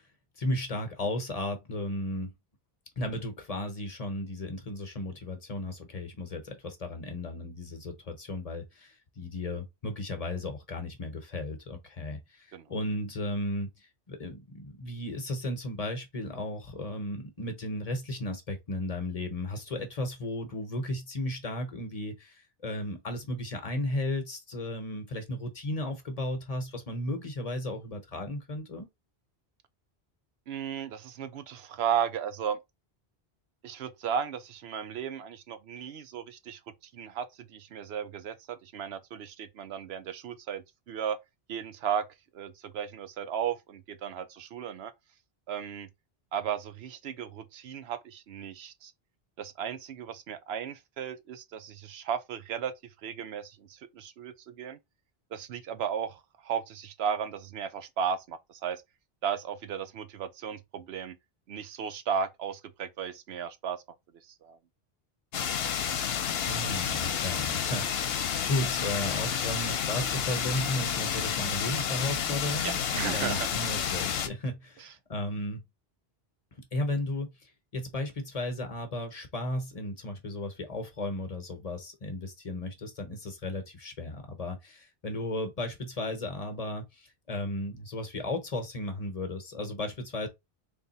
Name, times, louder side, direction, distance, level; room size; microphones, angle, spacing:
voice 1, 0.4-2.3 3.0-13.7 14.1-28.9 66.5-75.6 76.7-90.3, left 1 dB, 40° left, 0.8 m, -35 dB
voice 2, 30.5-32.6 33.6-41.2 41.5-42.1 42.3-44.9 45.5-45.9 46.3-48.9 49.4-54.8 55.3-58.8 59.2-61.2 61.5-63.8 64.2-64.6 72.6-73.9 74.8-74.9, right 8 dB, 90° right, 0.9 m, -35 dB
sound 1, 65.3-74.3, left 8 dB, 75° left, 0.8 m, -30 dB
3.5 x 2.6 x 3.9 m
omnidirectional pair, 1.0 m